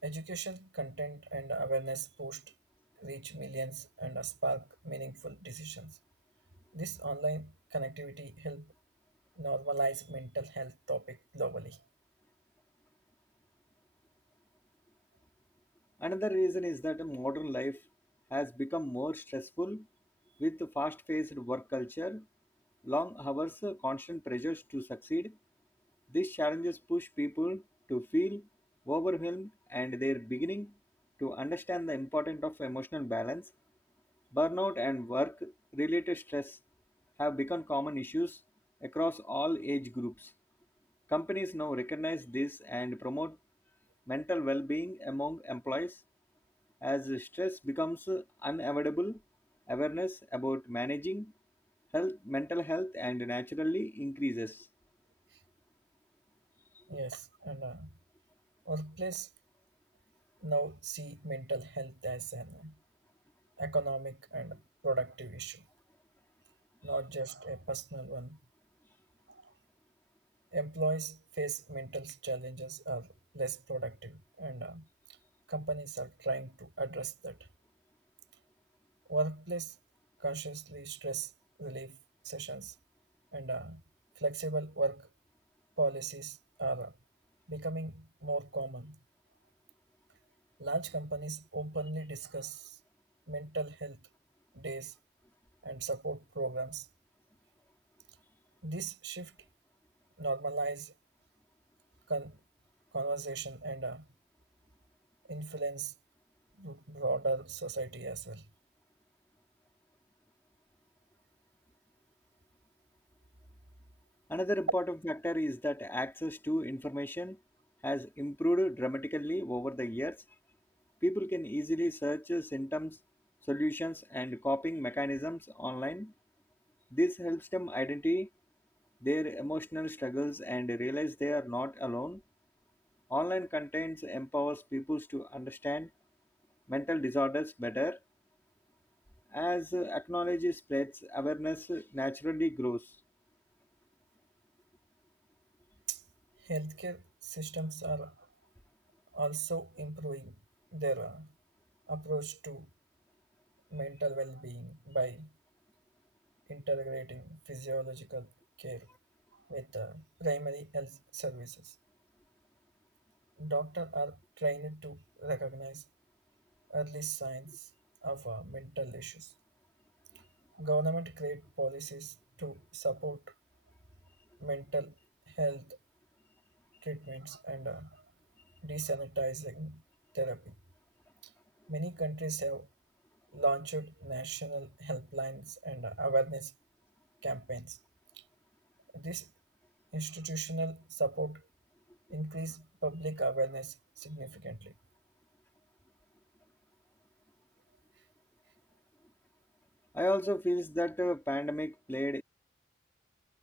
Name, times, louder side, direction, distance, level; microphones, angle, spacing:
voice 1, 0.0-2.4 3.0-6.0 6.7-8.7 9.4-11.8 56.9-57.9 58.7-59.3 60.4-62.7 63.6-65.6 66.8-68.4 69.3-69.4 70.5-73.1 73.3-74.9 75.5-77.4 79.1-79.7 80.2-81.3 81.6-82.0 82.2-82.7 83.3-83.8 84.2-85.1 85.8-86.9 87.5-89.0 90.6-92.7 93.3-94.1 94.5-94.9 95.6-96.8 98.6-99.3 100.2-100.9 102.1-102.4 102.9-104.1 105.3-105.9 106.6-108.4 145.9-146.0 146.4-148.3 149.1-150.3 150.7-151.3 151.9-152.7 153.7-155.3 156.5-158.3 158.6-158.9 159.3-161.7 163.4-165.8 166.7-167.7 168.0-169.3 170.5-173.2 174.4-174.9 175.3-175.8 176.8-177.9 178.6-179.8 180.1-180.5 181.7-182.7 183.3-186.5 187.2-187.8 188.9-189.3 189.9-191.4 192.1-194.7, right 2 dB, 75° right, 4.7 m, -36 dB
voice 2, 16.0-17.8 18.3-19.9 20.4-22.2 22.8-25.4 26.1-27.6 27.9-28.5 28.9-30.7 31.2-33.4 34.3-36.6 37.2-38.4 38.8-40.3 41.1-43.4 44.1-46.0 46.8-49.2 49.7-51.3 51.9-54.7 114.3-117.4 117.8-120.2 121.0-123.0 123.5-126.1 126.9-128.3 129.0-132.2 133.1-135.9 136.7-138.0 139.3-142.9 199.9-202.2, equal, 10° left, 3.1 m, -33 dB
head